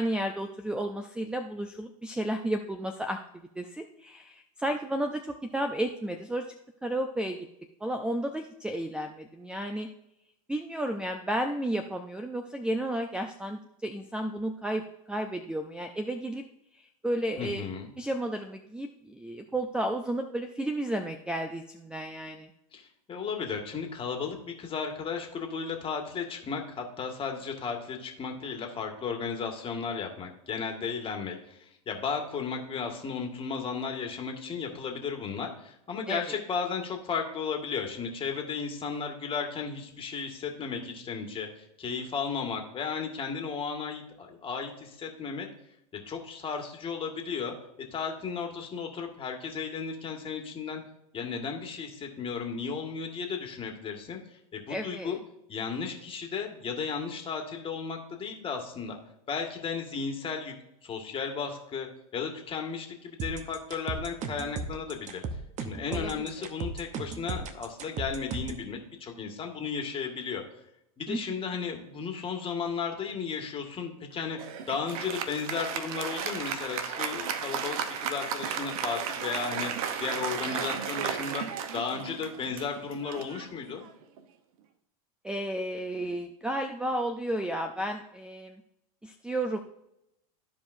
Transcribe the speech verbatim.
aynı yerde oturuyor olmasıyla buluşulup bir şeyler yapılması aktivitesi. Sanki bana da çok hitap etmedi. Sonra çıktık karaokeye gittik falan. Onda da hiç eğlenmedim. Yani bilmiyorum, yani, ben mi yapamıyorum yoksa genel olarak yaşlandıkça insan bunu kayb kaybediyor mu? Yani, eve gelip, böyle, Hı eee, hı. pijamalarımı giyip, iii, koltuğa uzanıp, böyle, film izlemek geldi içimden yani. E, olabilir. Şimdi kalabalık bir kız arkadaş grubuyla tatile çıkmak, hatta sadece tatile çıkmak değil de farklı organizasyonlar yapmak, genelde eğlenmek, ya bağ kurmak ve aslında unutulmaz anlar yaşamak için yapılabilir bunlar. Ama Evet. gerçek bazen çok farklı olabiliyor. Şimdi çevrede insanlar gülerken hiçbir şey hissetmemek içten içe, keyif almamak ve hani kendini o ana ait, ait hissetmemek ya çok sarsıcı olabiliyor. E tatilin ortasında oturup herkes eğlenirken sen içinden ya, neden bir şey hissetmiyorum, niye olmuyor diye de düşünebilirsin. E, bu duygu Evet. yanlış kişide ya da yanlış tatilde olmakta değil de aslında belki de, hani, zihinsel yük, sosyal baskı ya da tükenmişlik gibi derin faktörlerden kaynaklanabilir. Şimdi en önemlisi Olabilir. bunun tek başına aslında gelmediğini bilmek. Birçok insan bunu yaşayabiliyor. Bir Hı de hı. şimdi, hani, bunu son zamanlarda mı yaşıyorsun? Peki, hani, daha önce de benzer durumlar oldu mu mesela? Bu kalabalık bir kız arkadaşınla tatil veya, hani, diğer organizasyon dışında daha önce de benzer durumlar olmuş muydu? Eee, galiba oluyor ya. Ben, emm, istiyorum.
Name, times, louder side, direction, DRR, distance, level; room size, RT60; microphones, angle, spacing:
voice 1, 0.0-6.4 6.8-7.5 7.8-9.9 10.5-16.4 16.7-17.6 18.0-22.5 36.1-36.2 54.7-55.2 65.9-66.1 66.4-66.5 71.1-71.2 85.2-88.6 89.0-89.6, right 1 dB, 5° right, 6 dB, 0.5 m, -32 dB
voice 2, 17.4-17.9 22.7-41.5 41.8-45.5 45.9-47.6 47.9-50.8 51.1-54.2 54.5-55.2 55.5-59.0 59.3-60.6 60.8-65.2 65.6-70.4 71.0-74.4 74.7-79.7 80.0-81.5 81.7-83.8, left 5 dB, 30° left, 3 dB, 1.8 m, -34 dB
sound 1, 63.2-68.6, right 4 dB, 40° right, 1.0 m, -35 dB
Applause, 74.4-84.2, right 7 dB, 70° right, 0.9 m, -34 dB
13.5 x 5.1 x 2.6 m, 0.81 s
hypercardioid pair, 105°, 19 cm